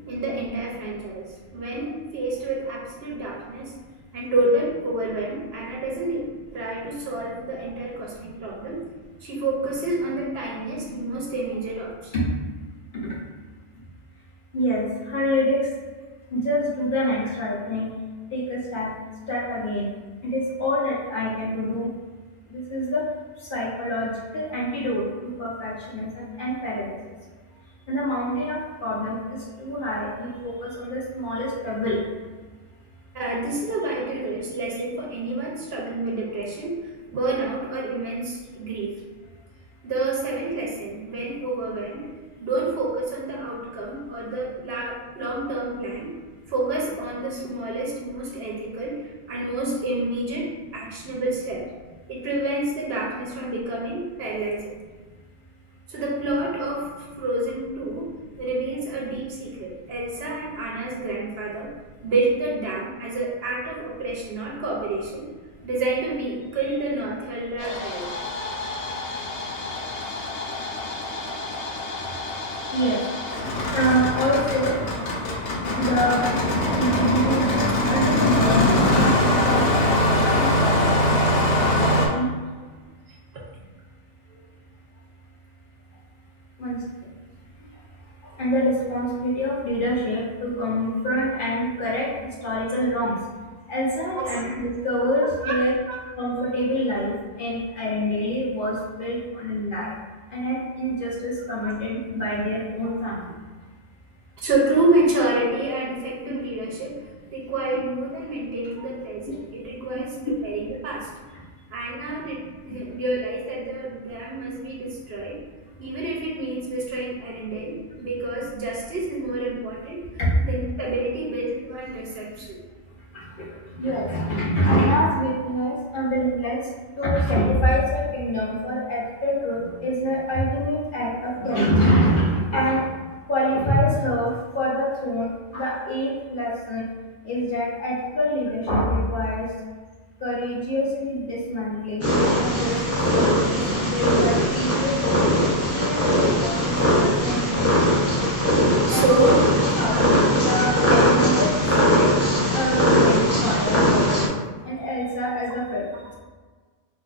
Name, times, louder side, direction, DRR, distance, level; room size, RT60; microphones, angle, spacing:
voice 1, 0.1-1.3 1.5-3.8 4.1-8.8 9.2-12.1 33.1-36.8 37.1-39.0 39.8-42.1 42.4-46.1 46.5-51.7 52.1-54.8 55.9-56.9 57.2-58.1 58.4-61.7 62.0-65.3 65.6-68.1 73.4-73.5 94.2-94.5 95.4-95.6 95.9-96.0 101.6-101.7 104.4-111.1 111.7-115.4 115.8-120.0 120.4-122.6 148.9-149.4 149.9-150.2 153.4-153.6, right 2 dB, 65° right, -3 dB, 0.9 m, -28 dB
voice 2, 14.5-15.6 16.3-17.9 18.3-18.9 19.3-19.9 20.2-21.9 22.5-23.0 23.5-27.0 27.9-30.3 30.6-32.0 72.7-73.0 73.7-74.7 75.8-76.2 76.7-82.3 86.6-86.8 88.4-92.1 92.4-93.2 93.7-95.7 96.2-97.1 97.4-99.9 100.3-103.3 109.9-110.0 112.7-112.8 120.2-120.3 123.1-123.5 123.8-126.6 127.0-132.9 133.3-136.8 137.2-139.5 140.2-142.0 142.4-142.8 143.1-145.3 145.7-147.8 148.9-149.1 149.8-150.1 150.4-151.5 151.8-152.1 152.5-154.3 154.6-155.9, equal, 50° left, -6 dB, 1.0 m, -25 dB
Engine starting, 67.6-82.1, left 1 dB, 85° left, 1.0 m, -23 dB
Purr, 142.0-154.3, equal, 20° left, 0.5 m, -20 dB
3.9 x 2.6 x 2.4 m, 1.4 s
omnidirectional pair, 1.2 m